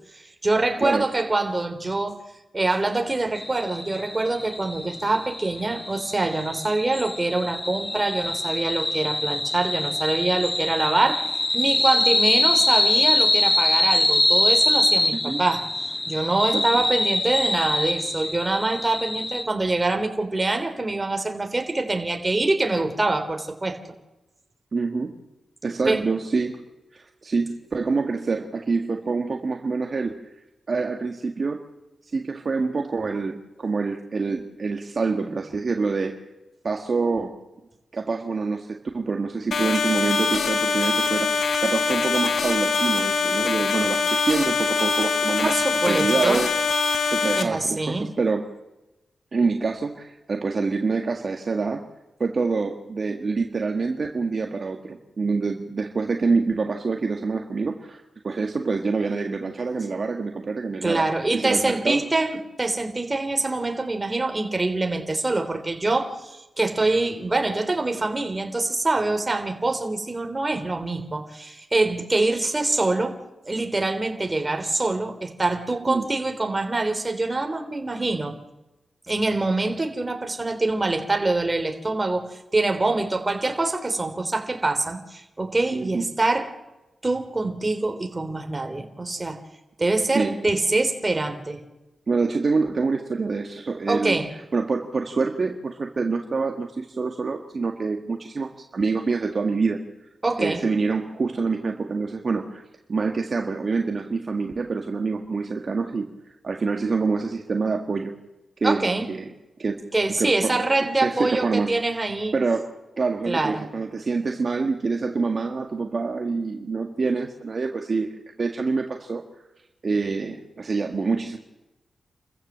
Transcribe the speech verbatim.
Yo recuerdo que cuando yo, eh, hablando aquí de recuerdos, yo recuerdo que cuando yo estaba pequeña, o sea, yo no sabía lo que era una compra, yo no sabía lo que era planchar, yo no sabía lo que era lavar, ni cuanto menos sabía lo que era pagar algo. Todo eso lo hacían mis Ujú. papás. Yo no estaba pendiente de nada de eso. Yo nada más estaba pendiente de cuando llegara mi cumpleaños, que me iban a hacer una fiesta y que tenía que ir y que me gustaba, por supuesto. Ujú. Exacto, Pe- sí. Sí, fue como crecer. Aquí fue, fue un poco más o menos el... a- al principio sí que fue un poco el, como el, el, el saldo, por así decirlo, de paso, capaz, bueno, no sé tú, pero no sé si tú en tu momento tuviste la oportunidad de que fuera, capaz fue un poco más paulatino esto, ¿no? De, bueno, vas creciendo, poco a poco vas tomando por más responsabilidades, supuesto, se te es deja hacer cosas, así. pero en mi caso, al pues salirme de casa a esa edad, fue todo de literalmente un día para otro. Donde después de que mi, mi papá estuvo aquí dos semanas conmigo, después de esto, pues ya no había nadie que me planchara, que me lavara, que me comprara, que me nada. Claro, y te Hiciera el mercado. sentiste, te sentiste en ese momento, me imagino, increíblemente solo, porque yo que estoy, bueno, yo tengo mi familia, entonces, ¿sabes? O sea, mi esposo, mis hijos, no es lo mismo. Eh, que irse solo, literalmente llegar solo, estar tú Mm, contigo y con más nadie. O sea, yo nada más me imagino. En el momento en que una persona tiene un malestar, le duele el estómago, tiene vómito, cualquier cosa que son cosas que pasan, ¿ok? Y ujú. estar tú contigo y con más nadie. O sea, debe ser Sí. desesperante. Bueno, de hecho tengo, una- tengo una historia de eso. Ok, El, bueno, por, por suerte, por suerte no estaba, no estoy solo solo, sino que muchísimos amigos míos de toda mi vida ok, eh, se vinieron justo en la misma época. Entonces, bueno, mal que sea, pues obviamente no es mi familia, pero son amigos muy cercanos y al final sí son como ese sistema de apoyo ok. que, que, que, Que que, sí, esa for- red de que sí que apoyo que formas. tienes ahí, Pero claro, es lo que tú dices, claro. cuando te sientes mal y quieres a tu mamá, a tu papá y no tienes a nadie, pues sí. De hecho, a mí me pasó eh, hace ya muchísimo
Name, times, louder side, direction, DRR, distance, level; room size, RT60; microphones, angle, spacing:
voice 1, 0.1-2.2 2.5-15.6 16.1-23.8 25.8-26.0 45.4-46.5 47.3-48.1 60.8-73.2 73.5-78.3 79.1-86.5 87.0-89.4 89.8-91.6 93.9-94.3 100.2-100.6 108.6-109.1 109.9-112.4 113.2-113.6, right 2 dB, 25° right, 5 dB, 3.4 m, -25 dB
voice 2, 0.8-1.1 15.1-15.4 16.5-16.6 24.7-25.1 25.6-26.6 26.9-30.2 30.7-31.6 32.1-36.2 36.6-37.4 37.9-45.5 45.9-46.5 47.1-48.5 49.3-51.9 52.2-61.0 61.3-62.0 75.9-76.1 85.7-86.0 90.1-90.4 92.1-94.2 94.5-99.8 100.4-102.6 102.9-106.1 106.4-108.1 108.6-109.3 109.6-109.8 110.2-110.6 111.0-111.7 112.0-112.7 113.0-118.1 118.4-119.2 119.8-121.4, right 4 dB, 50° right, 4 dB, 1.7 m, -26 dB
sound 1, 3.4-19.4, left 1 dB, 20° left, 2.1 m, -24 dB
sound 2, 39.5-47.4, left 4 dB, 70° left, 1.9 m, -23 dB
29.0 x 14.5 x 7.4 m, 1.0 s
cardioid pair, 80°, 0 cm